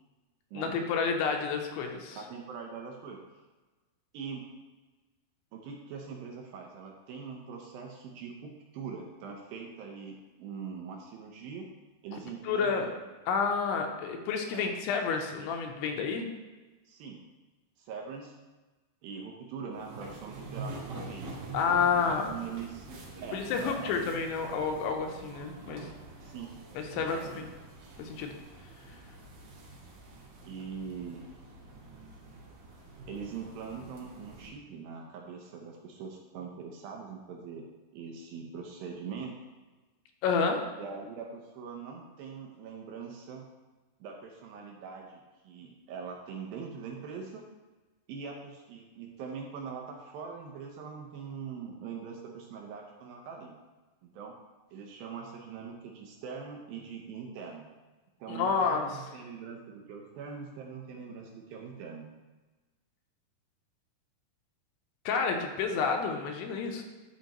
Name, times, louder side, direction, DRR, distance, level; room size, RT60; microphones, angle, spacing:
voice 1, 0.5-2.2 12.1-12.9 13.3-16.3 21.5-22.4 23.3-25.9 26.8-27.5 28.0-28.3 40.2-40.7 58.3-58.8 65.1-66.8, left 5 dB, 85° left, 3 dB, 2.8 m, -30 dB
voice 2, 2.2-3.2 4.1-4.5 5.5-11.7 12.0-12.9 14.5-14.7 16.9-17.2 17.8-18.3 19.0-21.4 22.0-22.9 23.2-23.9 26.2-26.5 26.9-27.5 30.4-31.3 33.1-37.7 37.9-39.4 40.8-43.5 44.0-47.5 48.1-53.6 54.0-54.4 54.7-57.7 58.2-62.1, right 6 dB, 80° right, 1 dB, 2.2 m, -42 dB
sound 1, 19.7-34.5, right 2 dB, 60° right, 2.5 m, -46 dB
10.5 x 4.9 x 3.0 m, 1.2 s
omnidirectional pair, 4.8 m